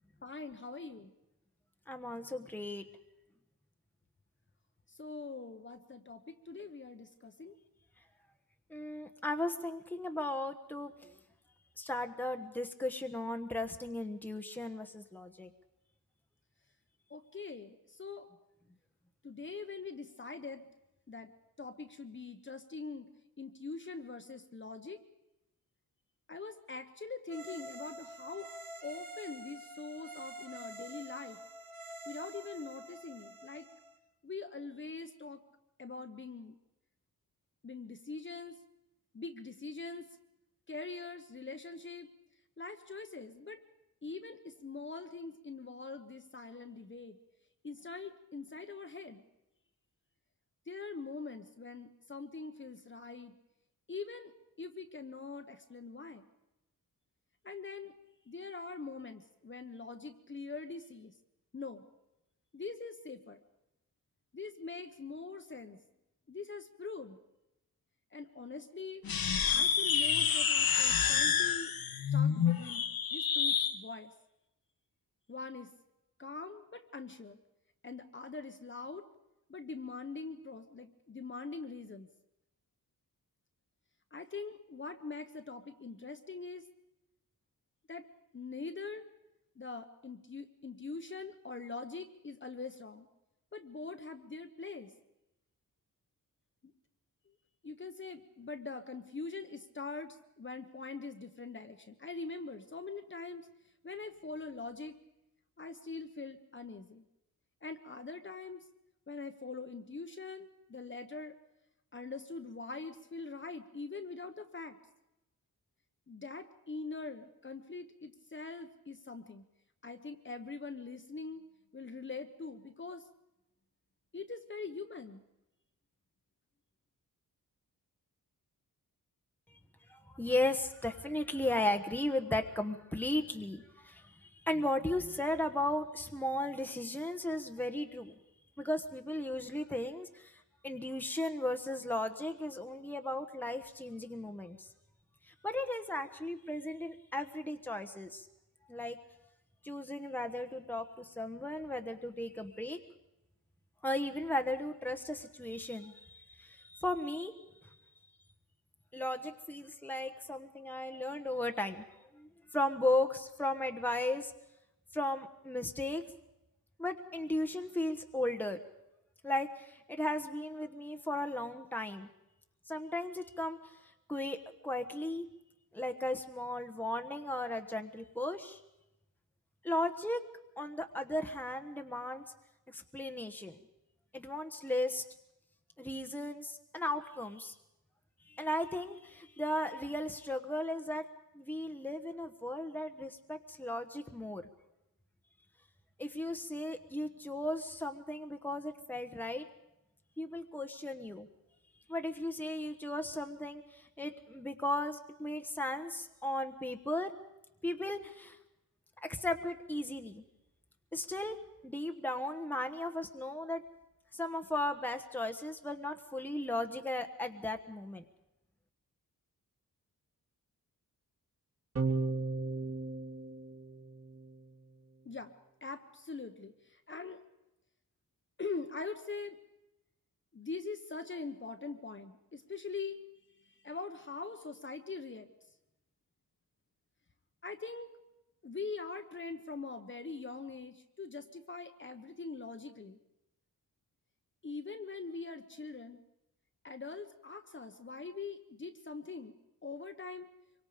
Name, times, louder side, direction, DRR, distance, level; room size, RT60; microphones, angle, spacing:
voice 1, 0.2-1.1 4.9-7.6 17.1-18.3 19.2-20.7 21.1-21.3 21.6-23.1 23.4-25.0 26.3-28.5 28.8-31.4 32.1-33.7 34.2-35.4 35.8-36.6 37.6-38.6 39.1-40.1 40.7-42.1 42.6-43.6 44.0-47.2 47.6-49.2 50.7-53.3 53.9-54.3 54.6-56.2 57.4-57.9 58.3-61.1 61.5-61.8 62.5-63.4 64.3-65.8 66.3-67.2 68.1-69.1 69.5-71.7 72.1-72.8 73.1-74.1 75.3-75.7 76.2-77.4 77.8-79.0 79.5-82.1 84.1-86.6 87.9-88.1 88.3-89.1 89.6-93.1 93.5-94.9 96.6-96.7 97.6-103.5 103.8-105.0 105.6-107.0 107.6-108.6 109.1-111.3 111.9-114.8 116.1-119.4 119.8-121.4 121.7-123.0 124.1-125.2 225.0-225.3 225.6-227.2 228.4-229.4 230.3-233.0 233.6-235.3 237.4-237.9 238.4-243.0 244.4-246.0 246.6-249.3 249.6-250.3, left 4 dB, 30° left, 7 dB, 1.2 m, -43 dB
voice 2, 1.9-2.8 8.7-11.2 11.8-15.5 129.5-138.2 138.6-144.7 145.3-148.3 148.7-149.0 149.6-152.8 153.8-157.3 157.6-157.8 158.9-161.8 162.1-164.3 164.9-166.0 166.8-168.6 169.2-172.1 172.7-174.4 174.6-175.3 175.7-178.6 179.6-180.2 180.6-182.2 182.7-183.6 184.1-185.0 185.8-187.5 188.2-191.1 191.3-194.5 196.0-199.5 200.2-201.3 201.9-207.1 207.6-208.4 209.0-210.2 210.9-211.4 211.6-213.6 214.1-218.1, left 1 dB, 5° left, 6 dB, 1.2 m, -36 dB
sound 1, 27.3-34.0, right 1 dB, 70° right, 3.6 m, -48 dB
sound 2, 69.0-73.8, left 7 dB, 70° left, 1.4 m, -28 dB
sound 3, 221.8-224.4, right 4 dB, 40° right, 3.4 m, -35 dB
26.0 x 24.0 x 5.1 m, 0.91 s
wide cardioid pair, 180°, 36 cm